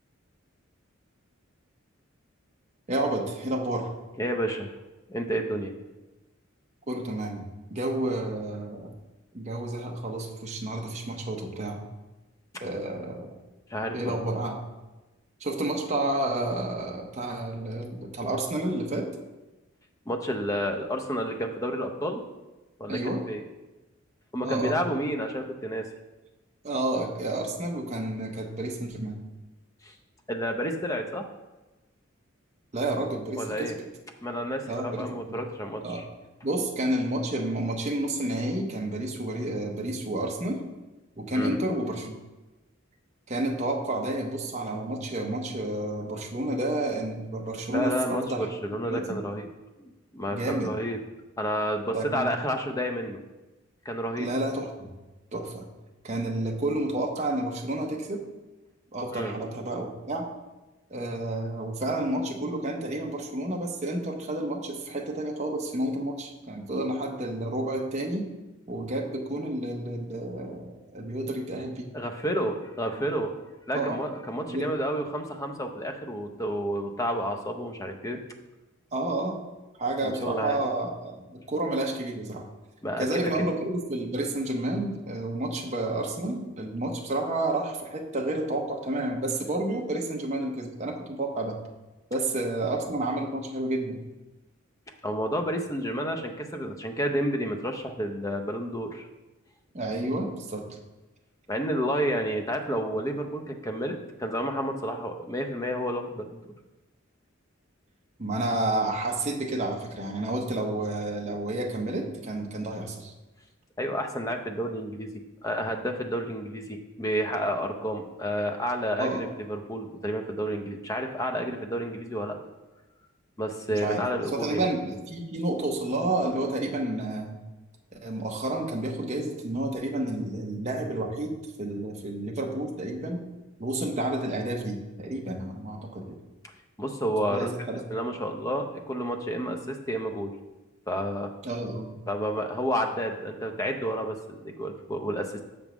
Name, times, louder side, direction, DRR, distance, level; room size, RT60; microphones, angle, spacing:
voice 1, 2.9-3.9 6.9-8.9 9.3-11.8 12.6-13.3 13.9-14.5 15.4-19.1 22.9-23.2 24.4-24.8 26.6-29.2 32.7-33.7 34.7-35.4 35.8-36.0 36.4-40.6 41.2-42.1 43.3-48.5 48.9-49.1 50.3-50.7 51.9-52.3 54.2-54.9 55.3-55.7 56.0-58.2 58.9-60.3 60.9-68.3 68.7-71.9 73.7-74.0 74.5-74.7 78.9-79.4 79.8-82.5 83.0-91.5 92.1-94.0 99.7-100.7 108.2-113.1 119.0-119.3 123.8-124.1 124.3-127.3 128.0-133.2 133.6-136.0 137.3-137.8 141.4-141.9, right 1 dB, 35° right, 0 dB, 0.8 m, -30 dB
voice 2, 4.2-4.7 5.1-5.7 13.7-14.2 20.1-22.2 22.8-23.4 24.3-25.9 29.8-29.9 30.3-31.3 33.4-33.8 34.2-36.0 41.3-41.6 47.7-49.5 49.8-51.0 51.4-53.2 53.8-54.3 59.1-59.3 71.9-73.3 73.7-78.2 80.0-80.6 82.8-83.1 95.0-99.1 101.5-106.5 113.8-122.4 123.4-124.7 136.8-137.5 137.9-140.3 140.9-141.3 142.1-145.4, equal, 15° left, 4 dB, 0.6 m, -30 dB
6.9 x 3.6 x 6.1 m, 1.1 s
head